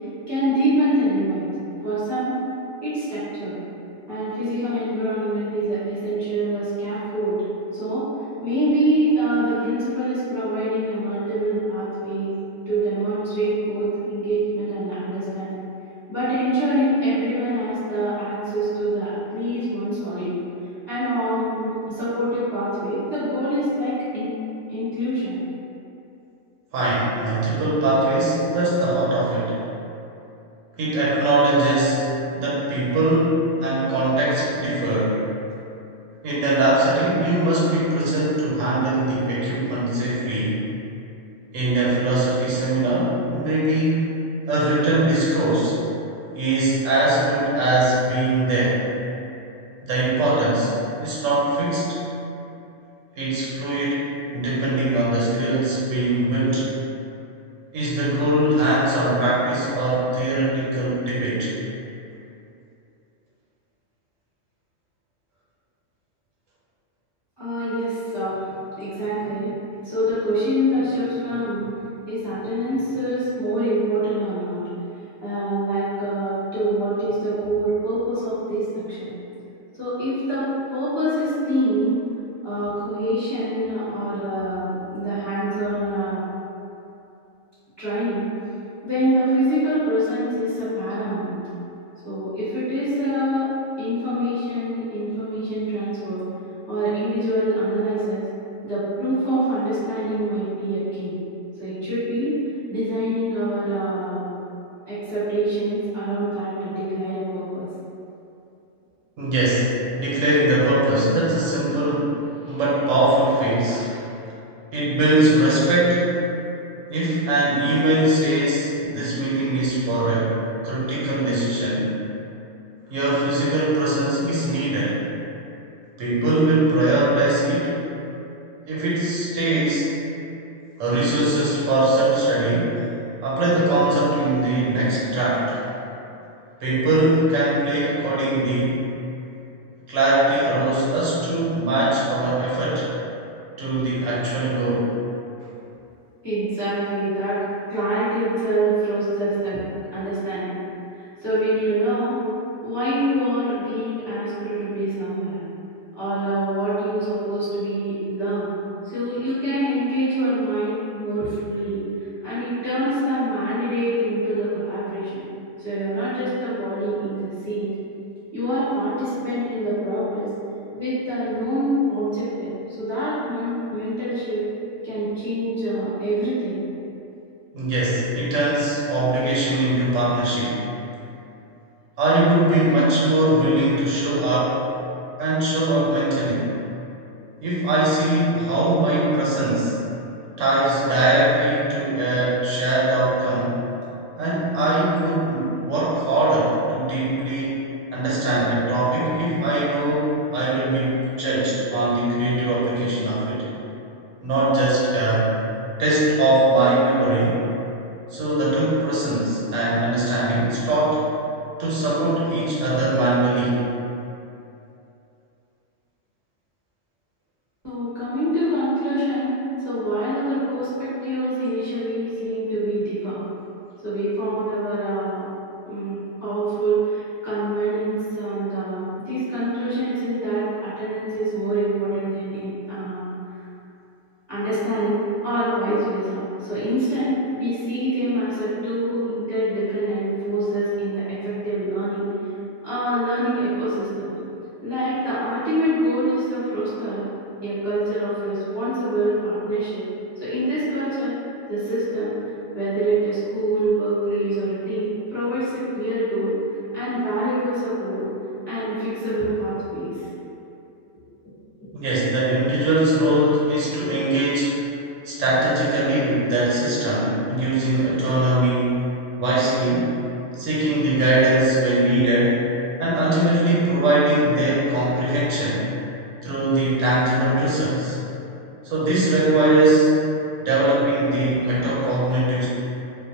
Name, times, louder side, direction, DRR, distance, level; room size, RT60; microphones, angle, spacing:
voice 1, 0.3-1.5 1.8-2.4 2.8-3.6 4.1-7.4 7.7-8.1 8.4-12.3 12.7-15.6 16.1-20.3 20.9-24.3 24.7-25.4 67.4-69.5 69.8-71.7 72.1-74.6 75.2-79.1 79.8-82.0 82.4-86.2 87.8-88.3 88.8-91.4 92.0-93.5 93.8-96.2 96.7-98.2 98.6-101.2 101.6-102.4 102.7-104.3 104.9-107.7 146.2-147.4 147.7-149.6 149.9-150.5 151.0-152.2 152.6-155.4 156.0-158.5 158.8-165.2 165.6-167.7 168.3-170.3 170.7-172.5 172.8-174.4 174.8-176.6 217.6-219.4 219.6-223.2 223.8-225.2 225.6-233.1 234.3-242.0 242.6-244.1 244.6-247.0 247.4-249.8 250.2-251.2 251.5-252.1 252.5-256.3 256.7-258.1 258.5-260.1, right 1 dB, 20° left, -15 dB, 1.0 m, -25 dB
voice 2, 26.7-29.6 30.8-35.2 36.2-40.6 41.5-44.1 44.5-45.7 46.3-48.8 49.8-50.7 51.0-52.0 53.2-54.0 54.3-56.7 57.7-61.5 109.2-112.2 112.5-114.0 114.7-116.1 116.9-120.4 120.6-121.9 122.9-125.0 126.0-127.7 128.7-129.9 130.8-132.8 133.2-135.6 136.6-138.8 139.9-142.9 143.6-144.9 177.5-180.6 182.0-184.6 185.2-186.5 187.4-189.7 190.4-193.5 194.2-197.6 197.9-203.4 204.2-205.3 205.8-207.4 208.1-211.0 211.6-213.6 261.7-264.5 265.0-268.8 269.1-269.9 270.4-272.4 272.8-275.6 276.2-278.0 278.6-279.9 280.4-282.5, right 1 dB, 75° right, -7 dB, 1.0 m, -21 dB
2.5 x 2.0 x 2.7 m, 2.7 s
omnidirectional pair, 1.4 m